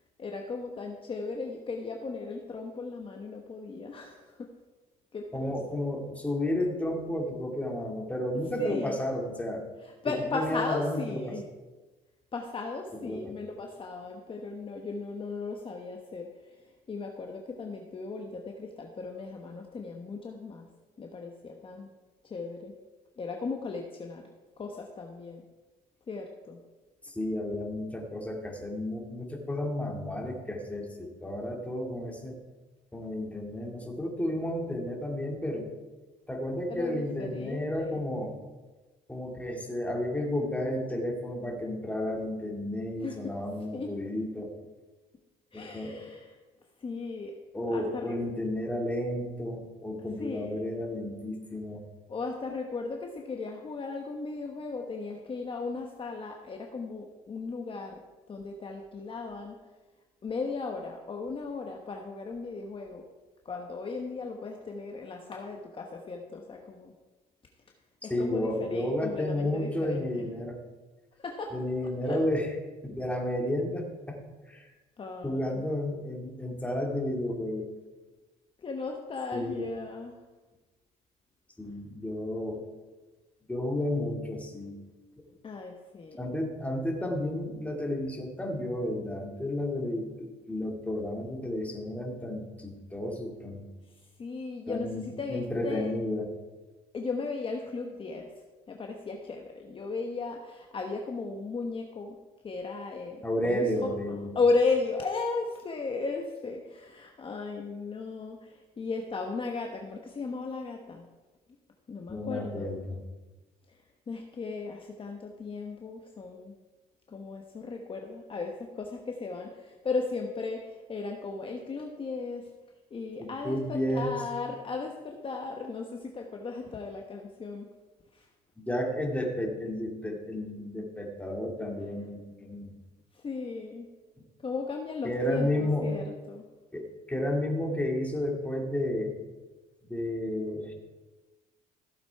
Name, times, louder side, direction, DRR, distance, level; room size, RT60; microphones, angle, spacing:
voice 1, 0.2-4.5 5.1-5.8 8.6-9.0 10.0-11.4 12.3-16.5 16.9-20.7 21.0-21.9 22.2-22.7 23.2-24.2 24.6-25.4 26.1-26.6 36.7-38.0 43.0-43.1 43.7-43.9 45.5-46.4 46.8-47.3 47.7-48.1 50.2-50.7 52.1-58.0 58.3-59.6 60.2-63.0 63.4-66.9 68.0-70.3 71.2-71.5 72.0-72.2 75.0-75.6 78.6-80.2 85.4-86.2 94.2-95.9 96.9-98.3 98.7-102.1 102.4-111.1 111.9-112.8 113.7-113.8 114.1-116.5 117.1-122.5 122.9-127.7 128.1-128.3 133.1-133.9 134.4-136.4, left 4 dB, 30° left, 2 dB, 1.2 m, -36 dB
voice 2, 5.3-9.6 10.3-11.4 12.9-13.3 27.0-32.4 32.9-35.7 36.3-38.4 39.1-44.5 45.5-46.0 47.5-51.8 68.0-70.6 71.5-72.6 72.8-74.7 75.2-77.7 79.3-79.7 81.6-82.6 83.5-84.8 86.2-93.7 94.7-96.3 103.2-104.3 112.1-113.0 123.2-124.2 128.6-132.8 135.0-135.9 136.7-139.2 139.9-140.7, left 1 dB, 10° left, 1 dB, 2.3 m, -32 dB
14.5 x 7.9 x 4.7 m, 1.2 s
cardioid pair, 110°, 17 cm